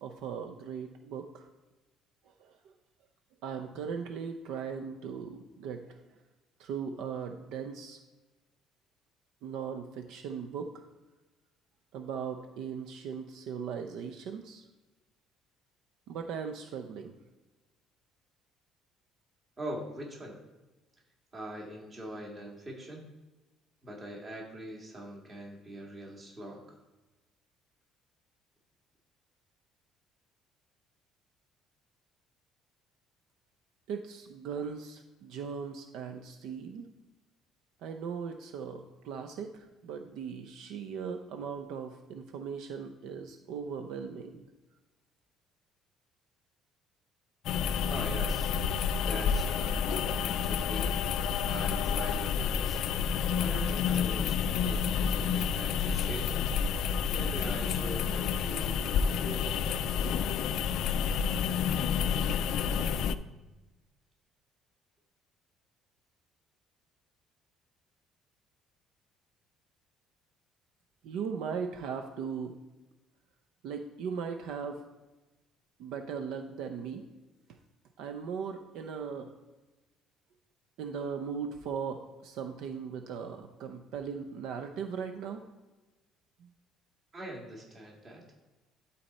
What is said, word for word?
of a great book. I am currently trying to get through a dense non fiction book about ancient civilizations, but I am struggling. Oh, which one? I enjoy nonfiction, but I agree some can be a real slog. It's Guns, Germs, and Steel. I know it's a classic, but the sheer amount of information is overwhelming. Oh, yes, that's a good read. I'm writing a piece, and the numbers look exaggerated. Maybe I should look into it more. You might have to, like, you might have better luck than me. I'm more in a in the mood for something with a compelling narrative right now. I understand that.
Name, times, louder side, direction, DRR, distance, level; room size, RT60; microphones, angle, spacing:
voice 1, 0.0-1.5 2.4-2.5 3.4-6.0 6.6-8.0 9.4-10.8 11.9-14.6 16.1-17.1 33.9-36.9 37.8-44.5 71.0-72.6 73.6-74.8 75.8-77.0 78.0-79.3 80.8-85.4 86.4-86.5, right 6 dB, 75° right, 5 dB, 0.7 m, -38 dB
voice 2, 19.6-20.4 21.3-23.1 23.8-26.6 47.9-48.5 49.0-51.0 51.4-52.8 53.4-56.4 57.1-59.5 87.1-88.2, right 1 dB, 25° right, -2 dB, 2.1 m, -42 dB
sound 1, 47.4-63.1, left 7 dB, 65° left, 0.4 m, -29 dB
12.0 x 4.3 x 4.2 m, 1.1 s
cardioid pair, 140°, 0 cm